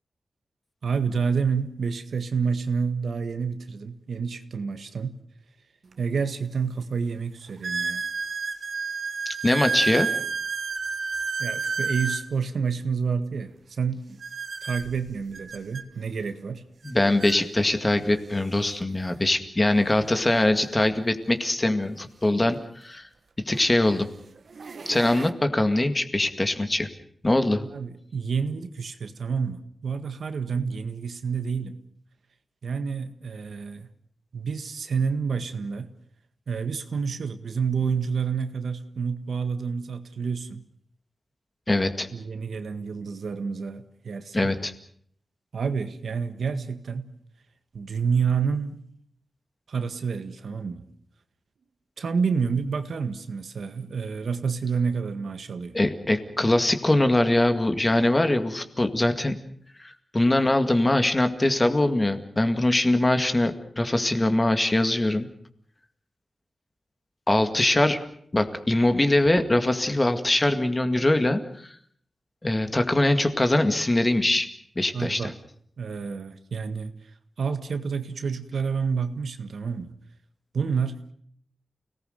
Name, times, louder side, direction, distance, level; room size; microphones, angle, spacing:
voice 1, 0.8-5.2 6.0-8.1 11.4-14.2 14.6-16.7 27.7-31.9 32.6-33.9 34.3-35.9 36.5-40.6 42.1-44.5 45.5-47.1 47.7-48.8 49.7-50.9 52.0-55.8 74.9-75.3 75.8-77.1 77.4-79.9 80.5-81.1, right 5 dB, 90° right, 1.8 m, -29 dB
sound 1, 5.9-6.0 6.7-6.8 7.6-12.3 14.2-15.8 16.8-16.9 17.2-17.4 18.2-18.3 20.5-20.6 22.7-22.8 23.5-23.8 24.4-25.3, right 5 dB, 65° right, 1.6 m, -30 dB
voice 2, 9.4-10.1 16.8-23.1 23.4-24.1 24.9-26.9 27.2-27.7 41.7-42.1 44.3-44.7 55.7-59.4 59.8-65.3 67.3-68.0 68.3-71.7 72.4-74.5 74.8-75.3, left 1 dB, 20° left, 2.1 m, -22 dB
30.0 x 18.5 x 6.7 m
wide cardioid pair, 145°, 0 cm